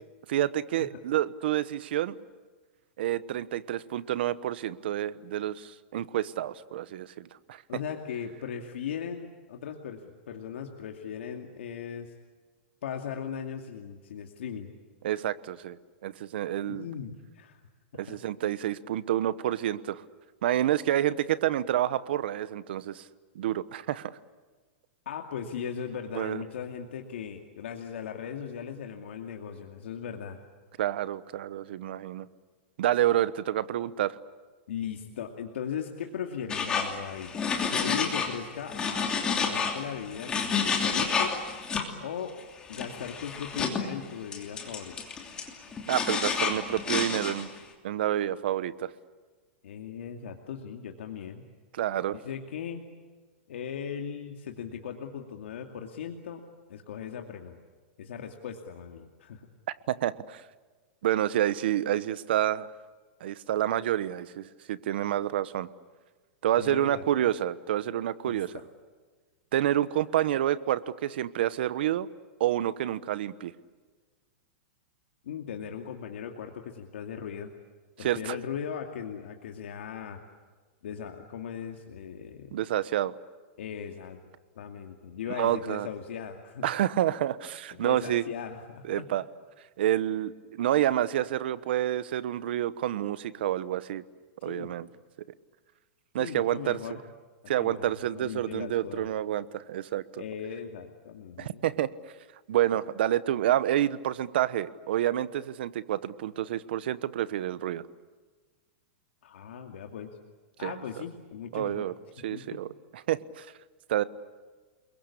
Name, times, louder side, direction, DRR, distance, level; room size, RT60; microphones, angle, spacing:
voice 1, 0.3-2.1 3.0-7.6 15.0-15.8 16.0-16.9 18.0-20.0 20.4-23.0 23.3-24.1 26.1-26.4 30.8-32.3 32.8-34.1 45.9-47.5 47.8-48.9 51.7-52.2 59.9-60.4 61.0-62.7 63.2-65.7 66.4-68.5 69.5-72.1 72.4-73.5 78.0-78.4 82.5-83.1 85.4-85.9 86.6-88.2 88.9-89.2 89.8-94.0 94.4-94.9 96.1-96.8 97.5-100.0 101.4-101.9 102.5-107.8 110.6-110.8 111.5-111.9 112.2-112.7 113.1-113.5 113.9-114.0, right 12 dB, 55° right, 16 dB, 1.1 m, -28 dB
voice 2, 7.7-12.1 12.8-14.7 16.6-17.6 18.1-18.2 25.1-30.4 34.7-37.3 37.7-41.4 42.0-42.4 42.7-45.0 46.4-46.6 49.6-51.4 52.1-52.9 53.5-56.4 56.7-57.6 58.0-59.4 66.5-67.3 68.3-68.6 75.2-77.5 78.0-80.2 80.8-82.5 83.6-84.2 84.6-86.7 87.7-89.1 94.4-94.7 96.1-97.0 97.6-99.1 100.2-101.6 109.2-110.2 110.6-111.9 112.3-112.6, left 8 dB, 75° left, 3 dB, 2.5 m, -38 dB
sound 1, 36.5-38.4 38.7-41.8 42.7-43.8 44.3-47.6, left 5 dB, 15° left, 2.9 m, -30 dB
29.5 x 22.5 x 8.6 m, 1.4 s
supercardioid pair, 175°, 7 cm